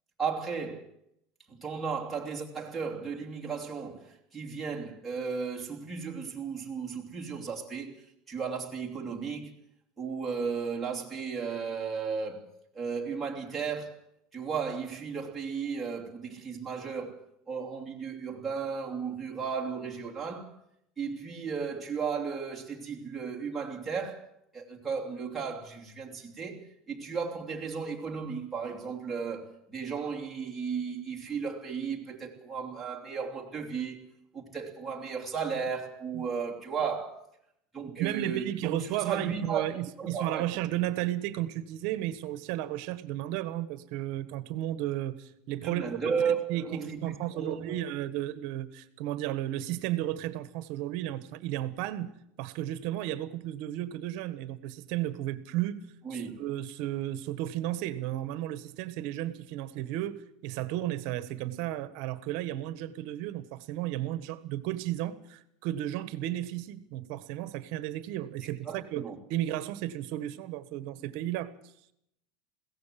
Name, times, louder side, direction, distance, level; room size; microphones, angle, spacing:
voice 1, 0.2-0.9 1.5-9.5 10.0-14.0 14.3-20.5 21.0-24.3 24.5-34.0 34.3-37.2 37.7-40.4 45.6-47.0 47.3-47.8 56.0-56.3 68.6-69.2, right 6 dB, 5° right, 2.9 m, -35 dB
voice 2, 38.0-45.8 46.5-52.1 52.4-69.0 69.3-71.5, right 13 dB, 55° right, 1.4 m, -33 dB
21.5 x 17.0 x 7.7 m
cardioid pair, 170°, 0 cm